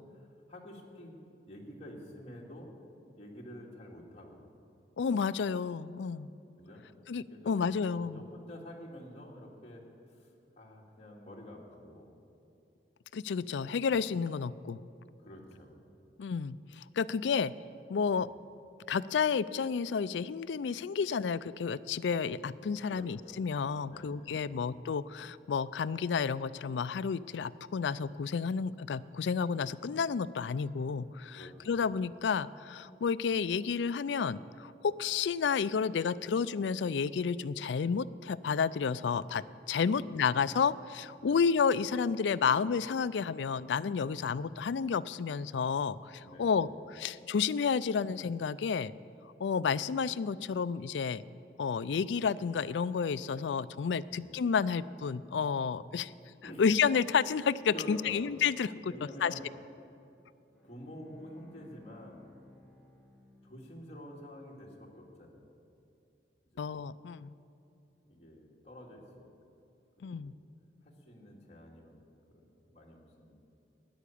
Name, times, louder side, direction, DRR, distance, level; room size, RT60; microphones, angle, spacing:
voice 1, 0.5-1.2 1.5-2.7 3.2-4.4 6.6-6.8 7.3-12.1 15.2-15.8 18.1-18.3 22.9-23.5 23.8-24.6 31.3-31.9 39.9-40.0 41.2-41.4 44.1-44.3 46.2-46.6 54.1-54.3 56.4-56.6 57.7-58.3 58.8-59.5 60.6-62.3 63.4-65.5 66.5-66.7 68.1-69.3 70.0-70.3 70.8-72.0 72.3-73.4, equal, 35° left, -2 dB, 2.3 m, -49 dB
voice 2, 5.0-6.3 7.1-8.2 13.1-14.8 16.2-17.5 17.9-18.3 18.9-46.7 46.9-48.9 49.4-51.2 51.6-56.1 56.6-58.9 59.2-59.3 66.6-67.3 70.0-70.3, left 6 dB, 85° left, 17 dB, 0.4 m, -31 dB
Bowed string instrument, 60.5-64.1, left 1 dB, ahead, 2.2 m, -58 dB
13.0 x 10.0 x 8.5 m, 2.7 s
head